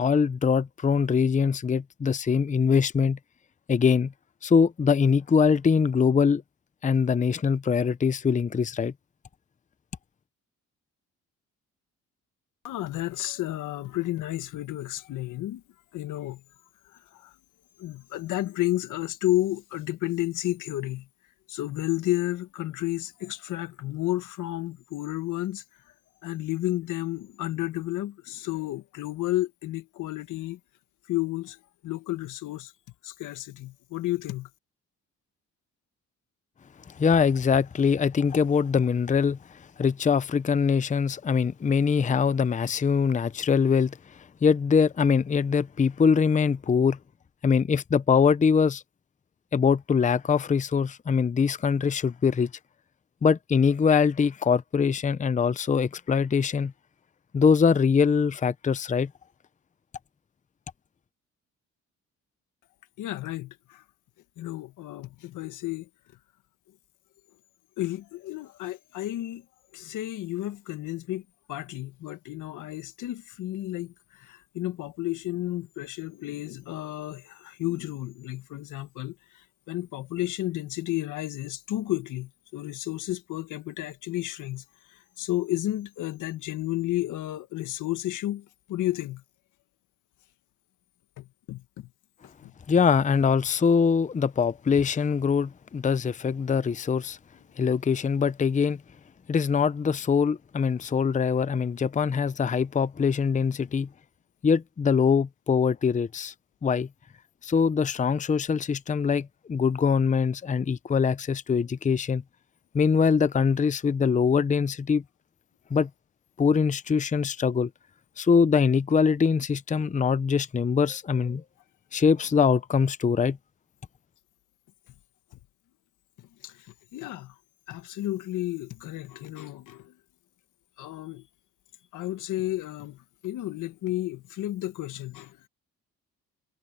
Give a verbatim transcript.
all drought prone regions get the same investment again. So the inequality in global and the national priorities will increase, right? Ah, that's a pretty nice way to explain. You know, that brings us to a dependency theory. So, wealthier countries extract more from poorer ones and leaving them underdeveloped. So, global inequality fuels local resource scarcity. What do you think? Yeah, exactly. I think about the mineral rich African nations. I mean, many have the massive natural wealth, yet their I mean, yet their people remain poor. I mean, if the poverty was about to lack of resource, I mean, these countries should be rich. But inequality, corporation, and also exploitation, those are real factors, right? Yeah, right. You know, uh, if I say you, you know i i say you have convinced me partly, but you know I still feel like you know population pressure plays a huge role. Like for example, when population density rises too quickly, so resources per capita actually shrinks. So isn't uh, that genuinely a resource issue? What do you think? Yeah, and also the population growth does affect the resource allocation, but again, it is not the sole, I mean, sole driver. I mean, Japan has the high population density, yet the low poverty rates. Why? So the strong social system like good governments and equal access to education. Meanwhile, the countries with the lower density but poor institutions struggle. So the inequality in system, not just numbers, I mean, shapes the outcomes too, right? Yeah, absolutely correct. You know, um, I would say, um, you know, let me flip the question.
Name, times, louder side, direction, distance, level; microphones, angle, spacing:
voice 1, 0.0-3.2 3.7-4.1 4.4-6.4 6.8-8.9 36.9-44.0 44.4-47.0 47.4-48.8 49.5-52.5 53.2-56.7 57.3-59.1 92.7-97.2 97.6-98.8 99.3-103.9 104.4-106.3 106.6-106.9 107.4-112.2 112.7-115.0 115.7-115.9 116.4-117.7 118.2-121.4 121.9-123.4, left 6 dB, 25° left, 0.6 m, -23 dB
voice 2, 12.6-15.6 15.9-16.4 16.9-17.3 17.8-21.1 21.5-25.6 26.2-30.6 31.1-32.7 33.0-34.5 63.0-63.8 64.4-65.9 67.8-69.4 69.7-89.2 91.2-91.9 92.4-92.5 126.2-126.7 126.9-127.3 127.7-129.9 130.8-131.3 131.9-135.5, left 15 dB, 85° left, 1.6 m, -32 dB
cardioid pair, 90°, 30 cm